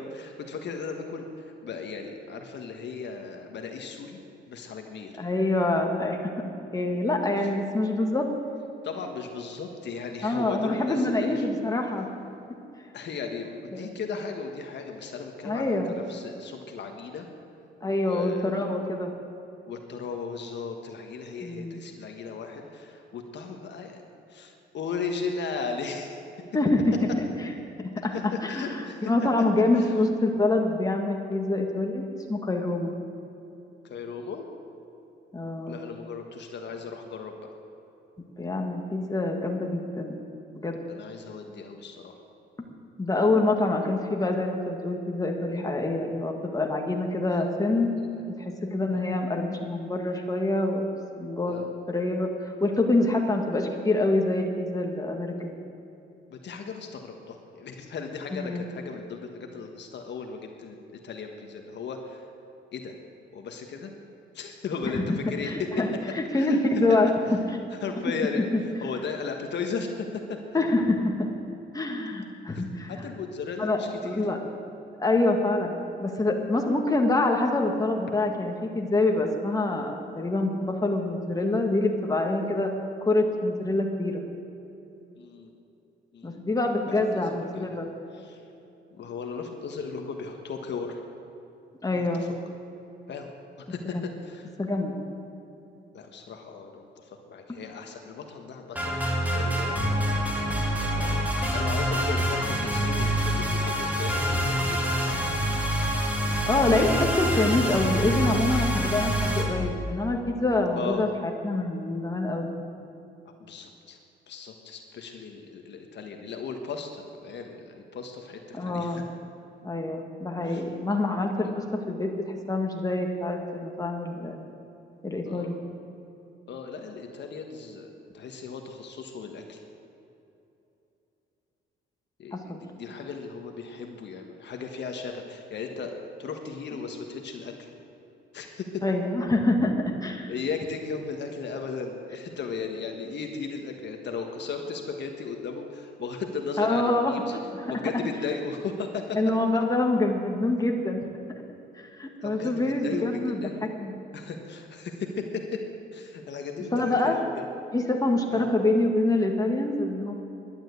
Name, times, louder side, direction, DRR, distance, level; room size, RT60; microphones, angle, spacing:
voice 1, 0.0-4.2 4.5-5.1 7.4-7.5 8.8-11.5 12.9-17.3 17.8-18.7 19.7-24.0 24.3-26.2 28.1-29.1 29.7-29.9 33.8-34.4 35.7-37.5 40.9-42.2 48.9-49.0 51.5-51.6 56.3-62.3 62.7-62.9 63.3-63.9 64.3-65.7 66.3-66.6 67.3-67.4 67.7-70.6 72.5-74.2 85.2-85.5 86.1-86.5 86.9-87.8 88.1-88.4 88.9-91.0 91.9-92.3 93.1-93.3 93.6-94.5 95.9-100.0 100.6-105.5 110.8-111.0 113.2-114.0 114.3-119.0 120.4-120.7 121.4-121.5 125.2-125.6 126.5-129.6 132.2-137.7 138.3-138.8 140.3-147.4 147.6-149.2 152.2-153.6 154.1-155.6 155.9-157.4 158.3-158.5, left 5 dB, 65° left, 4 dB, 1.4 m, -36 dB
voice 2, 5.2-8.3 10.2-12.1 13.7-13.9 15.4-15.9 17.8-19.1 21.4-21.8 26.5-26.9 27.8-28.2 28.5-28.7 29.1-32.9 35.3-35.8 38.4-40.2 40.5-40.8 43.0-47.9 48.4-50.8 51.2-51.6 51.9-52.3 52.6-55.5 58.3-58.6 64.9-65.2 65.4-65.9 66.1-67.1 68.5-68.6 70.5-71.3 71.7-72.9 73.6-73.8 74.0-74.4 75.0-82.7 83.0-84.2 86.2-87.9 91.8-92.2 93.9-94.0 94.6-95.0 106.5-111.1 111.4-112.5 118.5-119.0 119.6-124.5 125.0-125.5 132.3-132.6 138.8-140.3 146.6-147.1 149.2-151.4 151.8-153.4 153.8-153.9 156.7-157.1 157.7-160.1, left 2 dB, 20° left, 2 dB, 1.9 m, -26 dB
sound 1, 98.7-109.4, equal, 10° right, 2.9 m, -26 dB
11.5 x 10.5 x 8.1 m, 2.8 s
cardioid pair, 90°, 20 cm